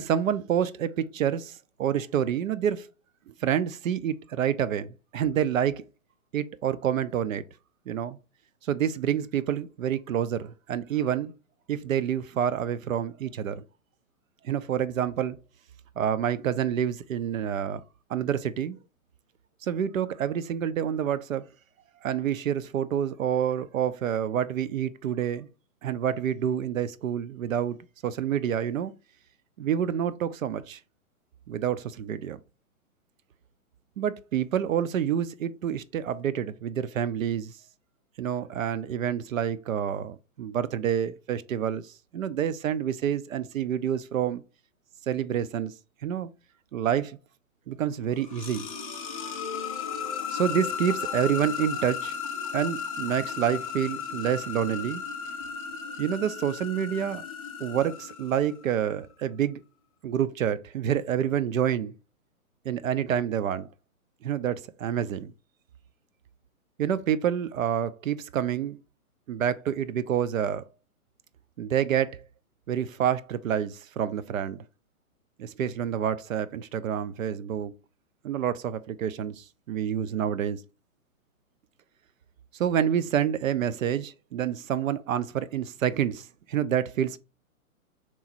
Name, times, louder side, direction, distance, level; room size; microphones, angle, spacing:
voice 1, 0.0-2.9 3.4-5.8 6.3-7.4 7.9-8.2 8.6-11.3 11.7-13.6 14.4-15.4 16.0-17.8 18.1-18.8 19.6-21.4 22.0-25.5 25.8-27.8 28.0-28.9 29.6-30.8 31.5-32.4 34.0-37.5 38.2-44.4 45.1-45.7 46.0-46.3 46.7-47.2 47.7-48.7 50.3-52.2 52.5-55.0 56.0-57.3 57.6-59.6 60.0-61.9 62.6-63.7 64.2-65.3 66.8-68.8 69.3-70.6 71.6-72.2 72.7-74.6 75.4-77.7 78.2-80.6 82.6-87.2, right 9 dB, 65° right, 0.5 m, -28 dB
sound 1, 48.0-58.7, left 7 dB, 25° left, 0.5 m, -35 dB
3.4 x 3.1 x 4.1 m
hypercardioid pair, 140°, 44 cm